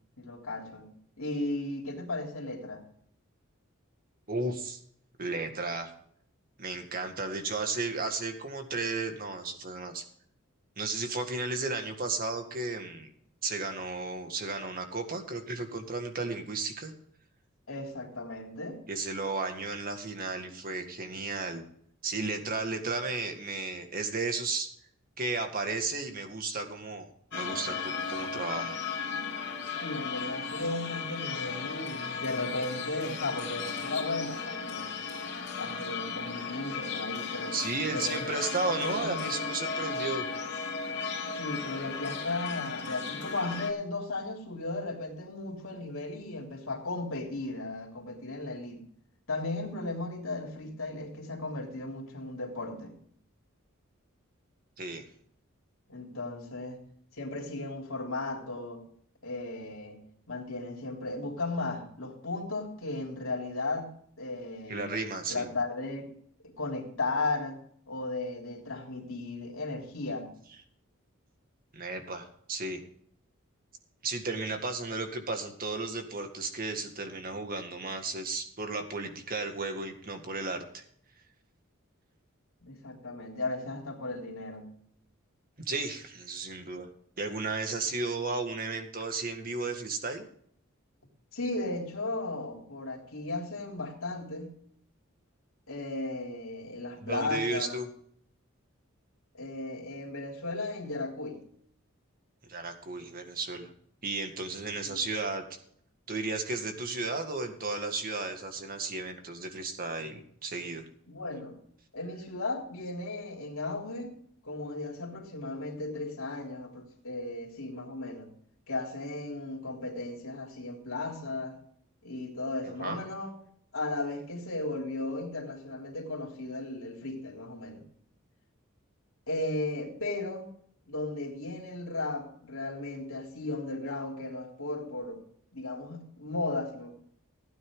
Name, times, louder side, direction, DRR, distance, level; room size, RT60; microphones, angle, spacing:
voice 1, 0.2-2.8 17.7-18.8 29.8-35.0 35.6-37.6 37.9-38.3 38.6-39.2 41.3-48.9 49.3-52.9 55.9-56.8 57.2-58.8 59.2-65.0 65.3-66.1 66.4-67.6 67.9-70.3 82.6-84.7 91.3-94.5 95.7-97.8 99.3-101.4 104.8-105.0 111.1-111.5 111.9-114.1 114.4-118.3 118.7-121.6 122.0-123.3 123.7-127.8 129.3-130.5 130.9-135.2 135.5-137.0, left 2 dB, 75° left, 0 dB, 3.3 m, -35 dB
voice 2, 4.3-4.8 5.2-5.9 6.6-10.0 10.8-13.1 13.4-16.9 18.9-21.6 22.0-24.7 25.2-28.8 37.5-40.3 54.8-55.0 64.7-65.5 71.7-72.8 74.0-80.8 85.6-86.9 87.2-90.3 97.0-97.9 102.5-103.7 104.0-105.4 106.1-110.8 122.8-123.0, right 3 dB, 45° right, 6 dB, 1.9 m, -34 dB
sound 1, 27.3-43.7, left 5 dB, 55° left, 2.9 m, -36 dB
15.5 x 9.6 x 3.7 m, 0.63 s
head